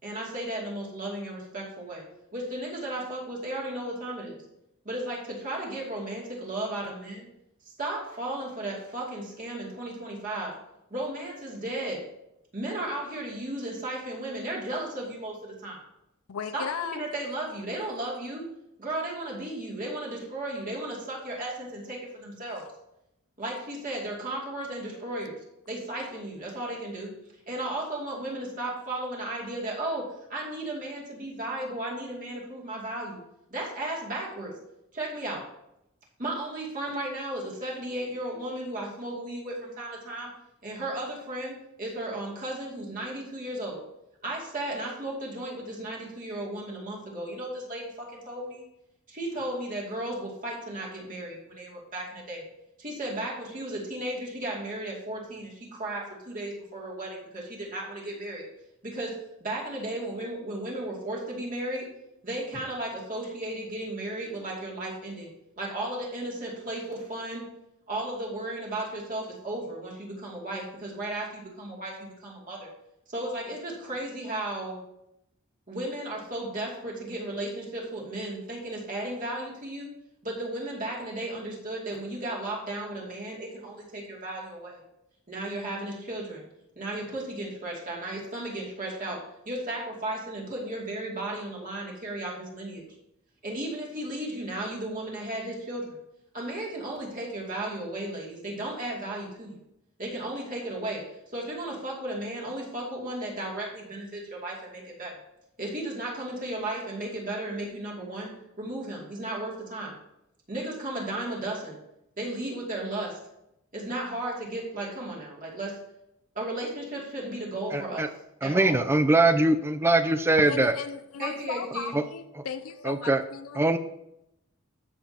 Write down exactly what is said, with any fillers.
And I say that in the most loving and respectful way. Which the niggas that I fuck with, they already know what time it is. But it's like, to try to get romantic love out of men, stop falling for that fucking scam in twenty twenty-five. Romance is dead. Men are out here to use and siphon women. They're jealous of you most of the time. Wake Stop it up. thinking that they love you. They don't love you. Girl, they want to be you. They want to destroy you. They want to suck your essence and take it for themselves. Like she said, they're conquerors and destroyers. They siphon you. That's all they can do. And I also want women to stop following the idea that, oh, I need a man to be valuable. I need a man to prove my value. That's ass backwards. Check me out. My only friend right now is a seventy-eight-year-old woman who I smoke weed with from time to time. And her other friend is her um, cousin who's ninety-two years old. I sat and I smoked a joint with this ninety-two-year-old woman a month ago. You know what this lady fucking told me? She told me that girls will fight to not get married when they were back in the day. She said back when she was a teenager, she got married at fourteen and she cried for two days before her wedding because she did not want to get married. Because back in the day when women, when women were forced to be married, they kind of like associated getting married with like your life ending. Like all of the innocent, playful fun, all of the worrying about yourself is over once you become a wife, because right after you become a wife, you become a mother. So it's like, it's just crazy how women are so desperate to get in relationships with men thinking it's adding value to you. But the women back in the day understood that when you got locked down with a man, it can only take your value away. Now you're having his children. Now your pussy getting stretched out. Now your stomach getting stretched out. You're sacrificing and putting your very body on the line to carry out his lineage. And even if he leaves you now, you're the woman that had his children. A man can only take your value away, ladies. They don't add value to you. They can only take it away. So if you're going to fuck with a man, only fuck with one that directly benefits your life and make it better. If he does not come into your life and make it better and make you number one, remove him. He's not worth the time. Niggas come a dime a dozen. They lead with their lust. It's not hard to get, like, come on now. Like, let's, a relationship shouldn't be the goal for us. Amina, I'm glad you, I'm glad you said that. Thank you. Thank you so okay. much.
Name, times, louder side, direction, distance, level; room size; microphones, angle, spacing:
voice 1, 0.0-2.0 2.3-4.4 4.8-7.3 7.8-10.5 10.9-12.0 12.5-15.8 16.5-16.7 16.9-18.5 18.8-22.7 23.4-25.4 25.7-27.1 27.5-33.2 33.5-34.5 34.9-35.4 36.2-40.3 40.6-43.8 44.2-48.6 49.1-52.5 52.8-58.4 58.8-59.1 59.4-61.9 62.2-65.3 65.6-67.5 67.9-72.7 73.1-74.8 75.7-79.9 80.2-84.8 85.3-86.5 86.8-92.8 93.4-96.0 96.3-99.6 100.0-105.2 105.6-110.0 110.5-111.8 112.2-113.2 113.7-115.8 116.3-118.1 118.4-118.8 121.2-121.9, right 1 dB, 40° right, 2.5 m, -35 dB
voice 2, 16.3-17.0 22.6-22.7 120.4-123.6, left 6 dB, 75° left, 0.5 m, -36 dB
voice 3, 117.7-118.1 118.4-120.8 121.9-122.0 122.8-123.2 123.6-123.8, right 2 dB, 10° right, 0.4 m, -22 dB
13.0 x 7.1 x 2.9 m
head